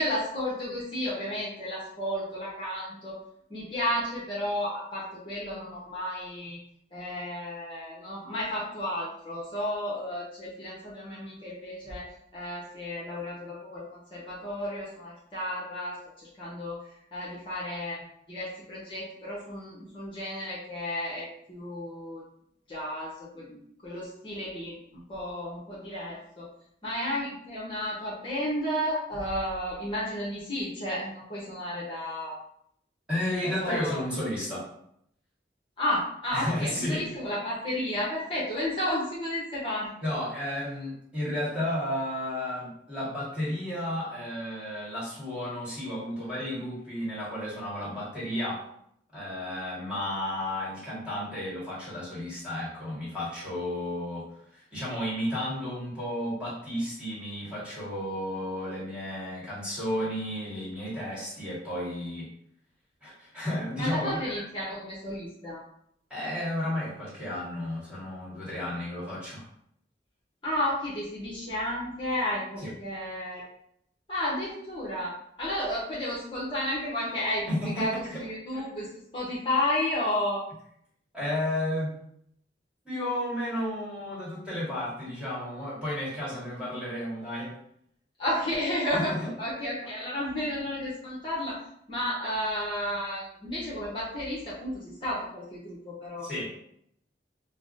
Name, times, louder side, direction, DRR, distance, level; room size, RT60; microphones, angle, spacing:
voice 1, 0.0-3.2 3.5-6.6 6.9-16.0 16.4-16.8 17.1-22.2 22.7-26.5 26.8-32.4 33.4-34.0 35.8-39.9 63.7-65.6 70.4-73.4 74.1-80.4 88.2-91.6 91.9-96.3, left 1 dB, 30° left, -6 dB, 0.9 m, -32 dB
voice 2, 33.1-34.7 36.3-37.1 40.0-48.6 49.1-54.2 54.5-62.3 63.0-64.2 66.1-69.4 72.6-72.7 77.5-78.2 81.1-81.9 82.8-87.5 88.9-89.2 96.2-96.5, left 1 dB, 5° right, -9 dB, 1.5 m, -32 dB
5.4 x 2.1 x 2.5 m, 0.71 s
head